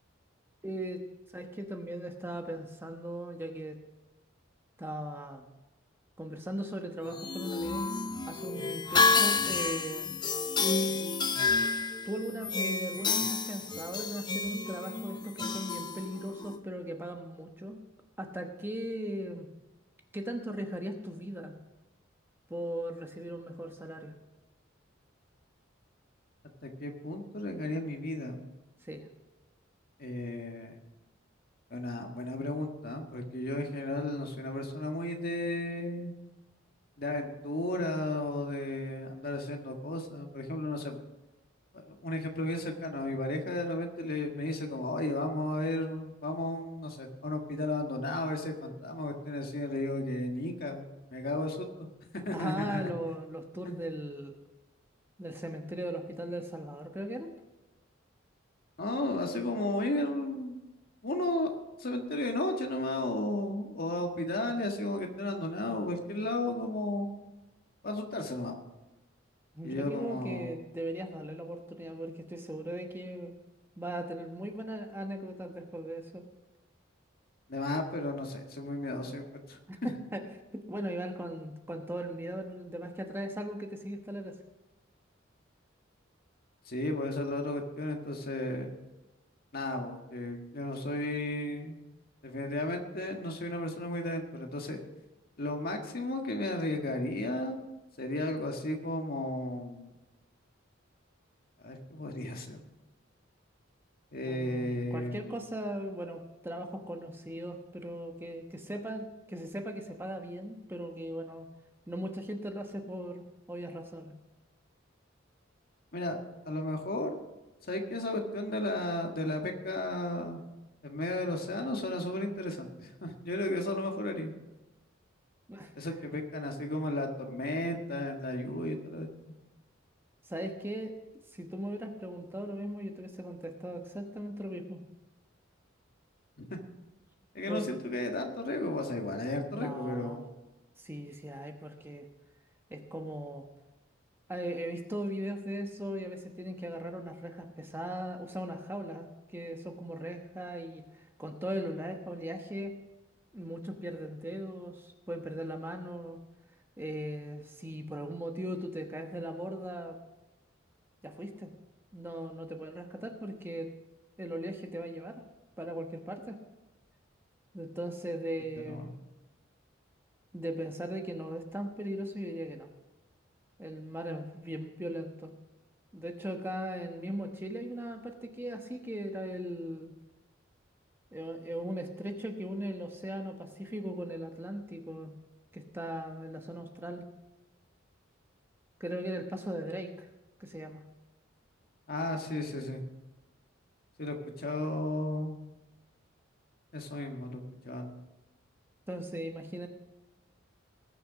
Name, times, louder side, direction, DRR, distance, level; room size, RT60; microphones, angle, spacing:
voice 1, 0.6-1.0 1.3-3.8 4.8-5.5 6.2-7.8 8.3-10.1 12.0-17.8 18.2-19.5 20.1-21.5 22.5-24.1 28.8-29.1 52.3-54.3 55.2-57.3 69.5-73.4 73.8-76.2 79.7-80.2 80.5-84.3 104.2-111.5 111.9-114.1 125.5-125.7 130.2-130.9 131.3-134.8 137.5-137.7 139.5-140.2 140.8-142.1 142.7-143.5 144.3-152.7 153.3-156.2 156.8-160.0 161.0-161.5 161.9-163.7 164.2-165.2 165.6-166.4 167.5-168.9 170.3-172.7 173.6-175.3 175.9-179.9 181.1-185.1 185.5-187.0 188.8-190.1 190.4-190.8 198.9-199.7, right 1 dB, 10° right, 4 dB, 1.1 m, -38 dB
sound 1, 7.0-16.6, left 4 dB, 20° left, 0.5 m, -30 dB
voice 2, 26.6-28.4 30.0-30.8 31.7-36.1 37.0-41.0 41.9-50.9 51.1-51.9 52.1-52.9 53.6-53.8 58.8-60.6 61.0-61.5 61.8-67.1 67.8-68.5 69.6-70.5 77.5-79.9 86.7-88.7 89.5-91.8 92.2-94.8 95.4-97.6 98.0-99.9 101.6-102.6 104.1-105.3 115.9-116.2 116.4-117.2 117.6-120.4 120.8-124.3 125.7-129.1 136.4-136.6 137.3-140.2 168.7-168.9 191.9-192.8 194.0-195.4 196.7-197.9, left 1 dB, 50° left, 3 dB, 1.6 m, -34 dB
20.0 x 6.9 x 5.0 m, 1.0 s
head